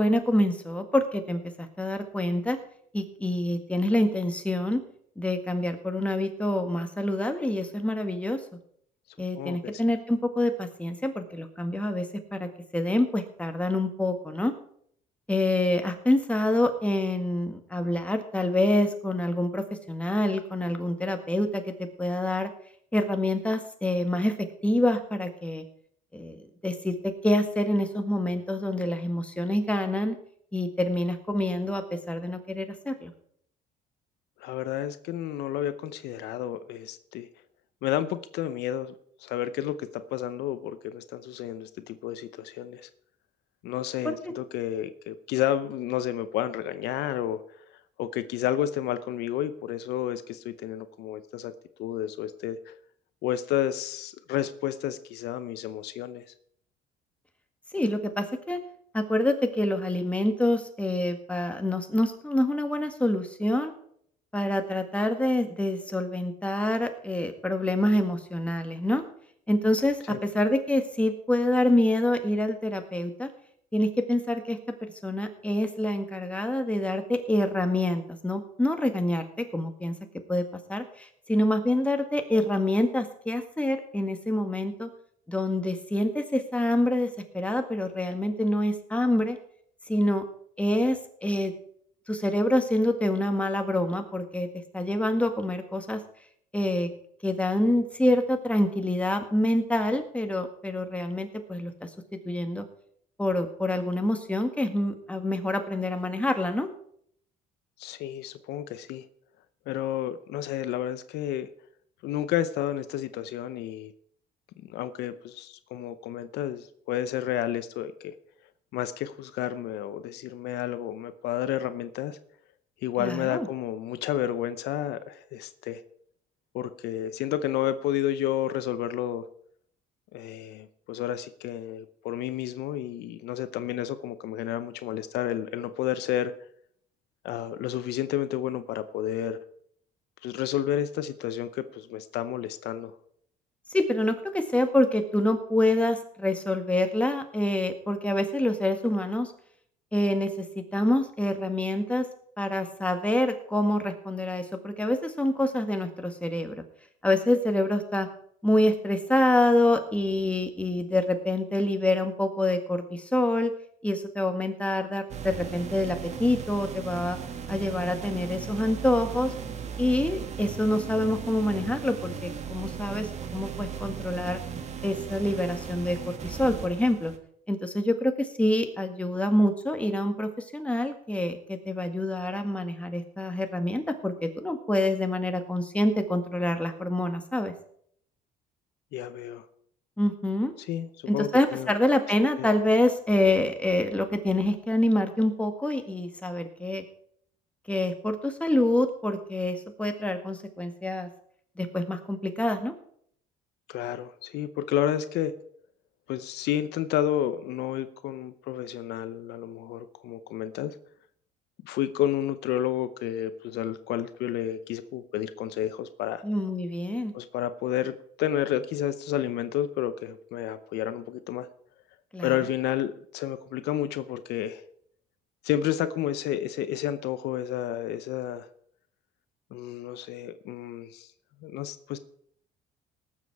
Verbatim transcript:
Bueno, comenzó porque te empezaste a dar cuenta y, y tienes la intención de cambiar por un hábito más saludable y eso es maravilloso. Eh, Supongo tienes que que sí. tenerte un poco de paciencia porque los cambios a veces para que se den pues tardan un poco, ¿no? Eh, ¿has pensado en hablar tal vez con algún profesional, con algún terapeuta que te pueda dar herramientas eh, más efectivas para que eh, decirte qué hacer en esos momentos donde las emociones ganan y terminas comiendo a pesar de no querer hacerlo? La verdad es que no lo había considerado, este, me da un poquito de miedo saber qué es lo que está pasando o por qué me están sucediendo este tipo de situaciones. No sé, ¿Por qué? siento que que quizá, no sé, me puedan regañar o o que quizá algo esté mal conmigo y por eso es que estoy teniendo como estas actitudes o este o estas respuestas quizá a mis emociones. Sí, lo que pasa es que acuérdate que los alimentos eh, pa- no, no son- no es una buena solución para tratar de, de solventar eh, problemas emocionales, ¿no? Entonces, a Sí, pesar de que sí puede dar miedo ir al terapeuta, tienes que pensar que esta persona es la encargada de darte herramientas, no, no regañarte, como piensas que puede pasar, sino más bien darte herramientas que hacer en ese momento donde sientes esa hambre desesperada, pero realmente no es hambre, sino es eh, tu cerebro haciéndote una mala broma porque te está llevando a comer cosas eh, que dan cierta tranquilidad mental, pero, pero realmente pues lo estás sustituyendo por, por alguna emoción que es mm, a- mejor aprender a manejarla, ¿no? sí, supongo que sí, pero no sé, la verdad es que nunca he estado en esta situación y aunque, pues, como comentas, puede ser real esto de que más que juzgarme o decirme algo, me pueda dar herramientas, igual me da Claro. como mucha vergüenza, este, porque siento que no he podido yo resolverlo, eh, pues, ahora sí que por mí mismo y no sé, también eso como que me genera mucho malestar, el el no poder ser, ah, lo suficientemente bueno para poder, pues, resolver esta situación que, pues, me está molestando. Sí, pero no creo que sea porque tú no puedas resolverla, eh, porque a veces los seres humanos eh, necesitamos herramientas para saber cómo responder a eso, porque a veces son cosas de nuestro cerebro. A veces el cerebro está muy estresado y, y de repente libera un poco de cortisol y eso te va a aumentar de de repente el apetito, te va a llevar a tener esos antojos y eso no sabemos cómo manejarlo, porque ¿cómo sabes cómo puedes controlar esa liberación de cortisol, por ejemplo? Entonces yo creo que sí ayuda mucho ir a un profesional que, que te va a ayudar a manejar estas herramientas, porque tú no puedes de manera consciente controlar las hormonas, ¿sabes? Ya veo. Ujú. Sí, supongo Entonces, que a tiene pesar de la pena, sentido. tal vez eh, eh, lo que tienes es que animarte un poco y, y saber que, que es por tu salud, porque eso puede traer consecuencias después más complicadas, ¿no? Claro, sí, porque la verdad es que, pues sí he intentado no ir con un profesional, a lo mejor como comentas. Fui con un nutriólogo que, pues, al cual yo le quise como pedir consejos para, Muy bien, pues, para poder tener quizás estos alimentos, pero que me apoyaran un poquito más. Pero al claro. final se me complica mucho porque siempre está como ese ese ese antojo, esa esa, mm, no sé, mm, no s pues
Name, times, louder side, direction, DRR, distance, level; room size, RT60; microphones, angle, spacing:
voice 1, 0.0-2.6 2.9-4.8 5.2-8.4 9.2-12.1 12.3-14.5 15.3-21.6 22.0-22.5 22.9-24.3 24.6-25.6 26.1-30.2 30.5-33.1 44.0-44.3 57.7-58.6 58.9-63.7 64.3-69.0 69.5-73.3 73.7-79.9 80.3-80.4 80.7-84.9 85.3-87.1 87.3-89.4 89.9-90.2 90.6-91.5 92.1-94.5 94.7-96.0 96.5-96.9 97.2-101.9 102.2-102.6 103.2-106.7 123.0-123.5 143.7-149.3 149.9-152.1 152.4-156.6 157.0-158.1 158.4-163.5 163.8-167.2 167.5-169.3 169.8-174.4 174.8-177.1 177.5-187.5 190.0-190.5 191.1-196.8 197.7-201.1 201.6-202.7 216.2-217.1 222.1-222.4, left 1 dB, 5° left, 5 dB, 1.8 m, -26 dB
voice 2, 9.4-9.8 34.4-37.3 37.8-38.9 39.2-42.9 43.6-47.4 48.0-51.5 51.8-52.7 53.2-56.2 70.1-70.2 107.8-109.0 109.7-111.5 112.0-113.9 114.6-118.1 118.7-122.2 122.8-125.8 126.5-129.3 130.1-136.3 137.2-139.4 140.2-142.9 188.9-189.5 190.7-191.7 192.4-192.5 203.7-205.3 206.1-210.7 211.6-216.2 217.1-221.5 222.2-224.6 225.4-228.5 229.5-231.1 231.4-232.0, left 12 dB, 80° left, 13 dB, 0.7 m, -31 dB
sound 1, 165.1-177.2, right 7 dB, 40° right, 1.4 m, -37 dB
19.0 x 7.5 x 4.7 m, 0.65 s
cardioid pair, 110°, 17 cm